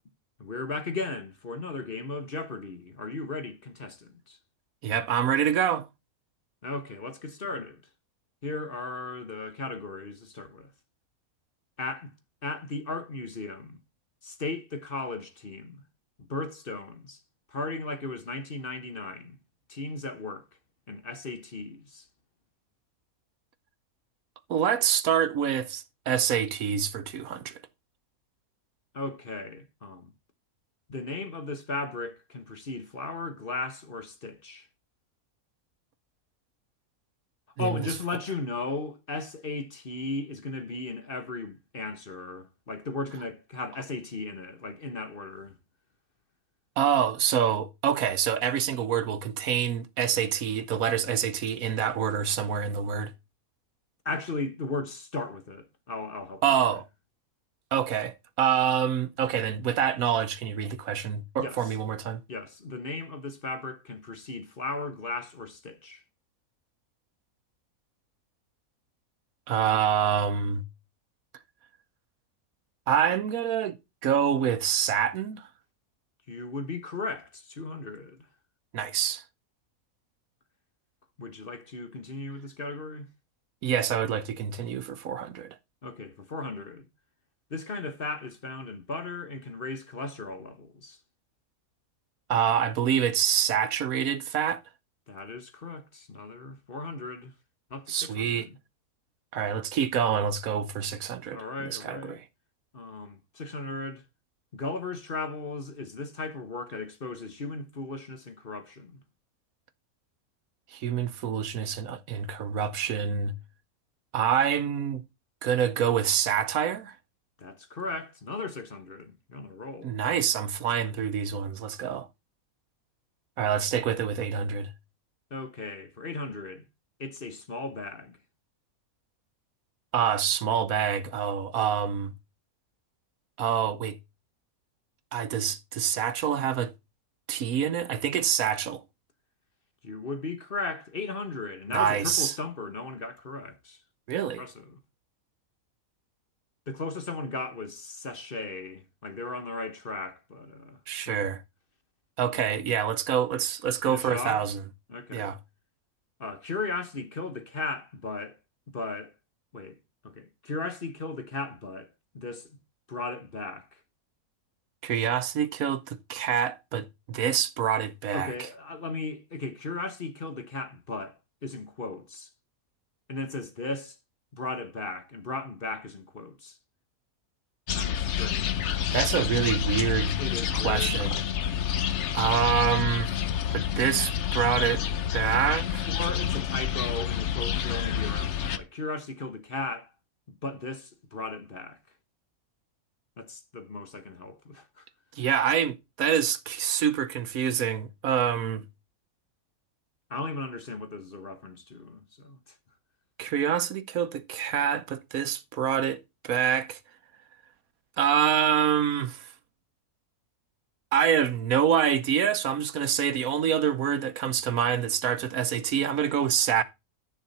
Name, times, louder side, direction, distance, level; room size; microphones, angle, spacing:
voice 1, 0.4-4.4 6.6-7.8 8.4-10.7 11.8-12.1 12.4-13.8 14.2-15.8 16.2-17.2 17.5-19.4 19.7-20.5 20.9-22.1 28.9-30.1 30.9-34.7 37.6-45.5 54.0-56.5 61.4-61.7 62.3-66.0 76.3-78.3 81.2-83.1 85.8-86.9 87.5-91.0 95.1-97.3 97.7-98.6 101.3-102.2 102.7-104.0 104.5-109.0 117.4-120.0 125.3-126.6 127.0-128.2 139.8-143.8 144.4-144.8 146.7-150.8 151.1-151.3 153.8-154.4 154.9-155.3 156.2-158.4 158.7-159.1 159.5-159.8 160.0-162.5 162.9-163.8 168.1-172.3 173.1-174.0 174.3-176.6 177.7-178.9 180.2-181.0 185.9-189.9 190.3-191.8 193.2-194.9 200.1-202.5, left 3 dB, 40° left, 1.3 m, -36 dB
voice 2, 4.8-5.9 24.5-27.5 37.6-37.8 46.8-53.1 56.4-56.9 57.7-62.2 69.5-70.6 72.9-75.5 78.7-79.2 83.6-85.6 92.3-94.6 97.9-98.5 99.3-101.4 101.7-102.2 110.7-113.4 114.1-115.0 115.4-116.9 119.8-122.1 123.4-124.7 129.9-132.1 133.4-134.0 135.1-136.7 137.3-138.8 141.7-142.3 144.1-144.4 150.9-151.4 152.2-154.6 155.1-155.4 164.8-168.5 178.9-180.2 180.6-181.2 182.1-183.1 183.5-184.8 185.1-185.9 195.2-198.6 203.2-206.8 208.0-209.3 210.9-216.6, right 8 dB, 75° right, 1.2 m, -26 dB
sound 1, 177.7-188.6, left 9 dB, 60° left, 0.9 m, -28 dB
11.0 x 6.8 x 4.1 m
omnidirectional pair, 1.5 m